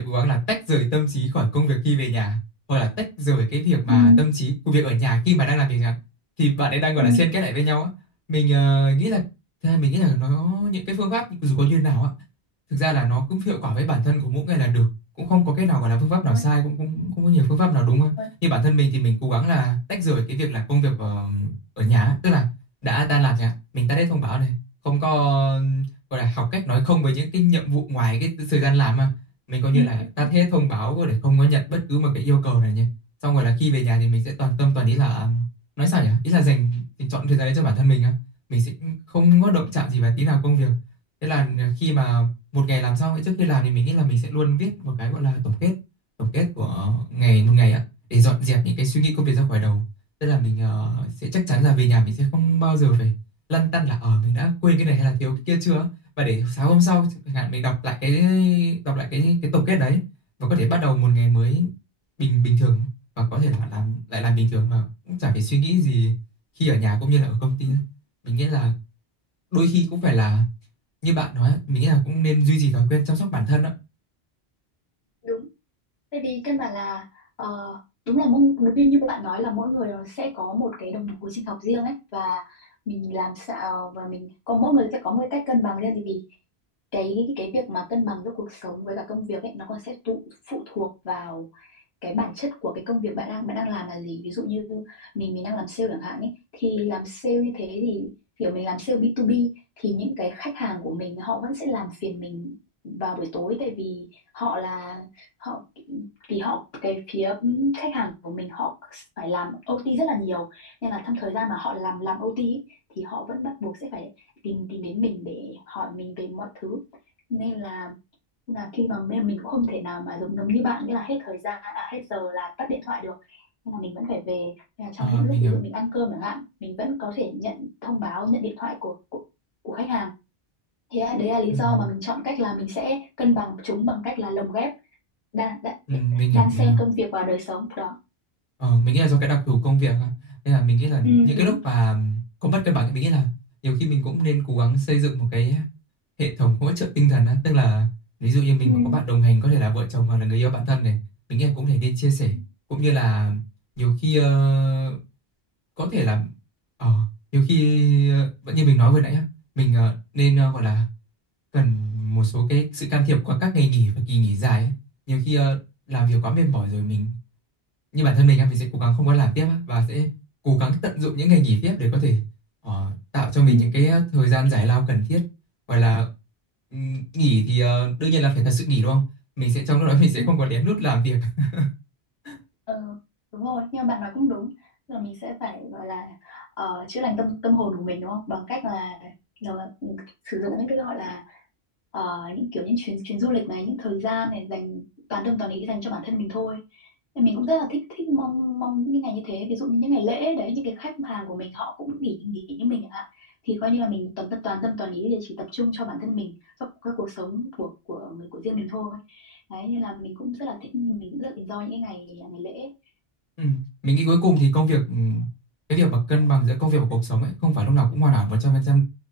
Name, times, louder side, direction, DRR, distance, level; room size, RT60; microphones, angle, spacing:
voice 1, 0.0-2.4 2.7-2.9 3.2-5.9 6.4-7.9 8.3-9.2 9.6-12.1 12.7-14.9 15.2-18.1 18.4-22.4 22.8-24.5 24.8-25.8 26.1-29.1 29.5-32.9 33.2-35.4 35.8-38.1 38.5-40.7 41.2-45.7 46.2-47.8 48.1-49.8 50.2-53.1 53.5-55.9 56.2-60.0 60.4-61.7 62.2-62.9 63.2-66.1 66.6-67.8 68.2-68.7 69.5-70.4 71.0-73.7 125.0-125.6 131.5-131.8 135.9-136.8 138.6-140.1 140.4-143.3 143.6-145.6 146.2-147.9 148.2-151.0 151.3-152.3 152.7-153.4 153.8-155.0 155.8-156.3 156.8-157.0 157.3-159.2 159.6-160.8 161.5-164.7 165.1-165.6 165.9-167.2 167.9-170.1 170.4-172.2 172.6-175.2 175.7-176.1 176.7-179.0 179.4-181.7 182.2-182.4 213.4-215.3 215.7-218.8, right 2 dB, 55° left, 0 dB, 1.4 m, -20 dB
voice 2, 3.9-4.2 7.0-7.2 16.3-16.4 18.2-18.3 29.7-29.9 55.3-55.4 75.2-75.5 76.1-77.8 78.1-86.2 86.9-90.2 90.5-98.1 98.4-99.5 99.8-102.5 102.8-105.6 105.9-112.6 112.9-114.1 114.4-116.8 117.3-117.9 118.5-124.5 124.8-129.2 129.6-130.1 130.9-134.7 135.3-135.7 136.3-137.9 141.0-141.6 148.6-149.0 173.5-173.9 180.2-180.3 182.7-183.0 183.3-184.5 184.9-189.1 189.4-191.4 191.9-194.8 195.1-196.9 197.1-206.3 206.8-212.7, left 2 dB, 80° left, -3 dB, 1.1 m, -26 dB
2.9 x 2.2 x 2.5 m, 0.25 s
omnidirectional pair, 1.0 m